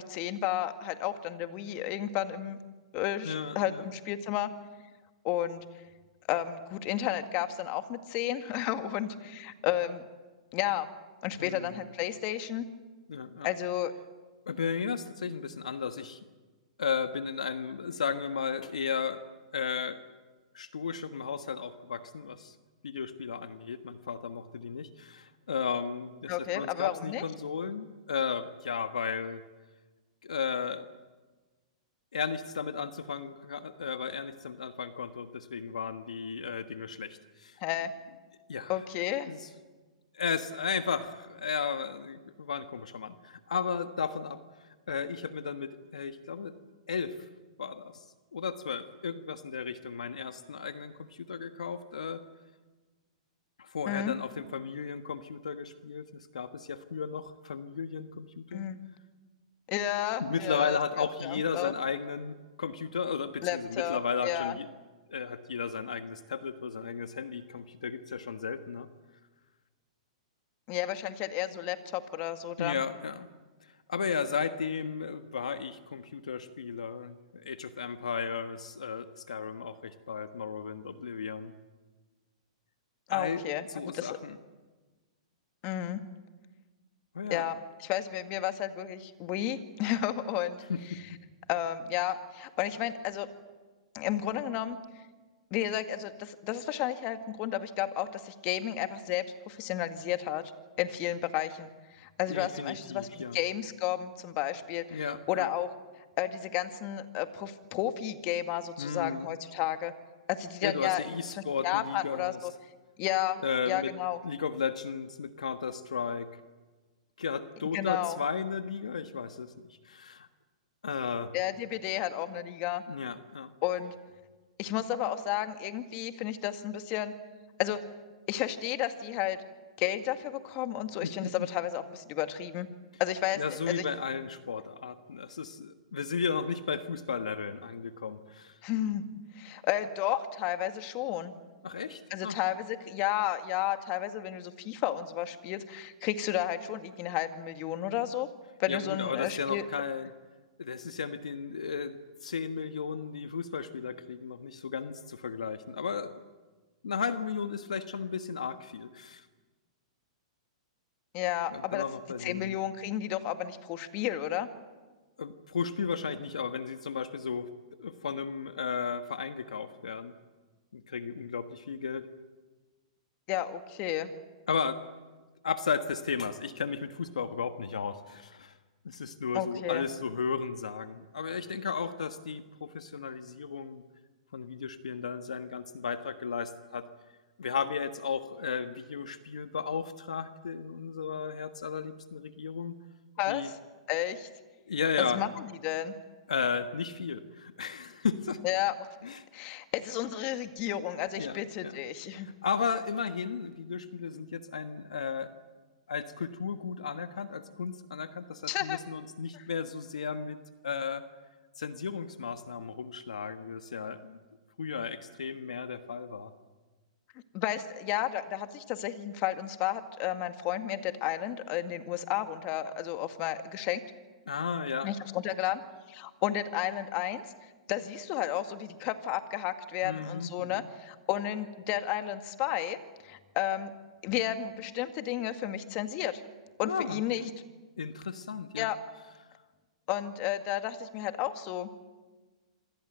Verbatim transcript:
zehn war, halt auch dann der Wii irgendwann im äh, Ja. halt im Spielzimmer. Und, ähm, gut, Internet gab's dann auch mit zehn und, ähm, ja, und später dann halt Mhm. PlayStation. Ja, ja. Also Äh, bei mir war's tatsächlich 'n bisschen anders. Ich, äh, bin in einem, sagen wir mal, eher, äh, stoischeren Haushalt aufgewachsen, was Videospiele angeht. Mein Vater mochte die nicht. Ähm, das heißt, bei Okay, uns aber gab's warum nie nicht? Konsolen. Äh, ja, weil, äh, er nichts damit anzufangen ka äh, weil er nichts damit anfangen konnte und deswegen waren die, äh, Dinge schlecht. Hä? Ja, Okay. es er ist einfach er war 'n komischer Mann. Aber davon ab, äh, ich habe mir dann mit, äh, ich glaube elf war das oder zwölf, irgendwas in der Richtung, meinen ersten eigenen Computer gekauft, äh vorher dann auf Mhm. dem Familiencomputer gespielt. Das gab es ja früher noch, Familiencomputer. Mhm. Ja, Mittlerweile ja, hat gab's auch bei uns jeder seinen auch. eigenen Computer oder beziehungsweise Laptop, mittlerweile hat schon je ja. äh, hat jeder sein eigenes Tablet oder sein eigenes Handy. Computer gibt's ja schon seltener. Ja, wahrscheinlich halt eher so Laptop oder so dann. Ja, ja. Aber ja, seitdem, äh, war ich Computerspieler. Age of Empires, äh, Skyrim auch recht bald, Morrowind, Oblivion. Ah, okay. All Ja so gut, das Sachen. Mhm. Oh ja. Ja, ich weiß, bei mir war's halt wirklich Wii und, ähm, ja und ich meine, also, im Grunde genommen, wie gesagt, also, das das ist wahrscheinlich halt 'n Grund, aber ich glaube auch, dass sich Gaming einfach selbst professionalisiert hat in vielen Bereichen. Also, du hast zum Beispiel so was Definitiv, wie die ja. Gamescom zum Beispiel Ja, oder ja. auch, äh, diese ganzen, äh, Prof Profi-Gamer sozusagen Mhm. heutzutage. Also, die Ja, dann du hast ja ja zum Beispiel in E-Sport, Japan oder so Ligas, ja, äh, ja, mit genau. League of Legends, mit Counter-Strike. G hat Dota Genau. zwei 'ne Liga? Ich weiß es nicht. Äh Ja, DBD hat auch 'ne Liga. Ja, ja. Und ich muss aber auch sagen, irgendwie finde ich das 'n bisschen also, ich verstehe, dass die halt Geld dafür bekommen und so. Ich finde das aber teilweise auch 'n bisschen übertrieben. Also, ich weiß Ja, so wie also, ich bei allen Sportarten. Es ist wir sind ja noch nicht bei Fußball-Leveln angekommen. Äh, doch, teilweise schon. Ach echt? Also, Ah. teilweise k ja, ja, teilweise, wenn du so FIFA und so was spielst, kriegst du da halt schon irgendwie 'ne halbe Million oder so, wenn Ja du so gut, 'n, aber äh, das ist ja noch Spiel kein das ist ja mit den, äh, zehn Millionen, die Fußballspieler kriegen, noch nicht so ganz zu vergleichen. Aber 'ne halbe Million ist vielleicht schon 'n bisschen arg viel. Ja, Ja, aber dann auch das noch die bei zehn den Millionen kriegen die doch aber nicht pro Spiel, oder? Äh, pro Spiel wahrscheinlich nicht, aber wenn sie zum Beispiel so, äh, von 'nem, äh, Verein gekauft werden, dann kriegen die unglaublich viel Geld. Ja, okay. Aber abseits des Themas. Ich kenne mich mit Fußball auch überhaupt nicht aus. Es ist nur so Okay. alles so Hörensagen. Aber ich denke auch, dass die Professionalisierung von Videospielen da seinen ganzen Beitrag geleistet hat. Wir haben ja jetzt auch, äh, Videospielbeauftragte in unserer herzallerliebsten Regierung, die Was? Echt? ja, Was ja, machen die denn? äh, nicht viel. Ja, es ist unsere Regierung, also ich Ja, bitte ja. dich. Aber immerhin, Videospiele sind jetzt ein äh, als Kulturgut anerkannt, als Kunst anerkannt. Das heißt, wir müssen uns nicht mehr so sehr mit, äh, Zensierungsmaßnahmen rumschlagen, wie das ja früher extrem mehr der Fall war. Weißt ja, da da hat sich tatsächlich 'n Fall und zwar hat, äh, mein Freund mir Dead Island in den USA runter also, auf mei geschenkt. Ah, Ich habe es ja. runtergeladen und Dead Island eins, da siehst du halt auch so, wie die Köpfe abgehackt werden und Mhm, so, ne? mhm. Und in Dead Island zwei, ähm, werden bestimmte Dinge für mich zensiert und für ihn Ah, nicht. interessant, ja. Ja. Und, äh, da dachte ich mir halt auch so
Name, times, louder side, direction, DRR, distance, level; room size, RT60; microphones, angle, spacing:
voice 1, 0.0-2.6 2.9-4.5 5.2-5.6 6.3-10.0 10.5-10.9 11.2-12.7 13.4-13.9 26.3-27.2 37.6-37.9 38.7-39.3 53.9-54.1 58.5-58.8 59.7-60.8 61.2-61.7 63.4-64.5 70.7-72.8 83.1-84.2 85.6-86.0 87.3-90.6 91.5-93.3 93.9-94.8 95.5-100.5 100.8-105.7 106.2-109.9 110.3-111.0 111.3-112.5 113.0-113.4 113.7-114.2 117.7-118.2 121.3-122.8 123.6-123.9 124.6-127.1 127.6-127.8 128.3-129.4 129.8-132.7 133.0-133.4 133.7-133.8 138.6-139.0 139.4-141.3 142.1-148.3 148.6-149.7 161.1-161.8 162.2-164.5 173.3-174.1 179.3-179.8 193.2-193.6 193.9-194.3 195.0-195.3 195.6-195.9 198.4-198.7 199.0-202.3 208.5-208.8 209.3-209.4 217.3-223.8 224.8-225.6 225.9-227.2 227.7-232.8 233.0-233.7 234.0-236.2 236.6-237.2 238.6-238.8 239.9-241.7, left 12 dB, 40° left, 8 dB, 2.1 m, -32 dB
voice 2, 3.2-3.8 11.4-11.8 13.1-13.5 14.5-16.2 16.8-19.2 19.5-20.0 20.5-22.5 22.8-29.4 30.2-30.9 32.1-37.6 38.5-38.7 39.3-39.5 40.1-46.5 46.9-47.2 47.6-48.0 48.3-52.2 53.6-58.6 60.2-64.7 65.1-68.9 72.6-73.3 73.9-81.5 83.1-83.4 83.7-84.4 87.1-87.5 90.7-91.2 102.3-103.4 104.9-105.5 108.8-109.4 110.6-112.4 113.4-113.9 114.2-116.3 117.2-119.5 119.8-120.3 120.8-121.3 122.9-123.5 131.0-131.3 133.4-138.6 141.6-142.4 148.7-150.1 150.6-156.1 156.8-159.2 161.5-162.6 165.2-167.5 167.8-170.1 170.7-172.1 174.5-174.8 175.4-178.6 178.8-183.8 184.3-186.8 187.4-192.8 193.3-193.5 194.7-195.2 196.3-198.4 199.0-199.2 201.2-201.8 202.2-205.3 205.9-211.0 211.6-214.2 214.6-216.3 224.3-224.9 229.8-230.7 236.6-237.3 237.8-238.7, left 6 dB, 80° left, 9 dB, 1.4 m, -34 dB
27.5 x 25.5 x 7.9 m, 1.3 s
hypercardioid pair, 120°, 4 cm